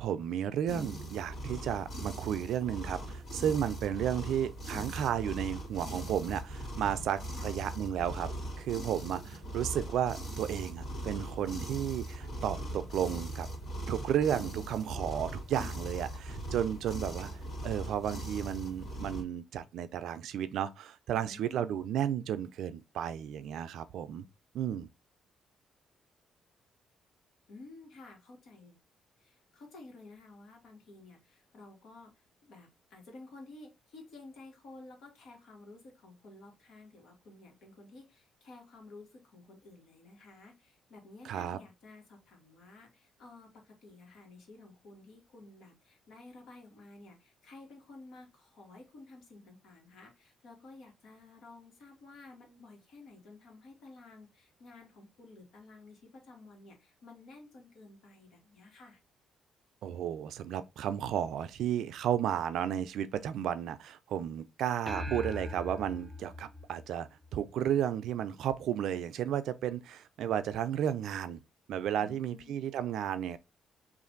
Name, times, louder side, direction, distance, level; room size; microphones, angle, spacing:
voice 1, 0.0-8.3 8.6-13.5 13.9-17.3 17.6-24.2 24.5-24.9 41.2-41.6 59.8-71.4 71.7-73.4, right 10 dB, 80° right, 0.4 m, -33 dB
sound 1, 0.6-19.2, right 1 dB, 55° left, 2.1 m, -40 dB
voice 2, 6.8-7.6 21.1-21.9 27.5-28.8 29.2-32.1 32.4-59.0 72.0-72.5, left 2 dB, 75° left, 1.5 m, -53 dB
sound 2, 64.9-67.5, left 2 dB, ahead, 0.5 m, -41 dB
3.2 x 2.5 x 3.8 m
cardioid pair, 90°, 0 cm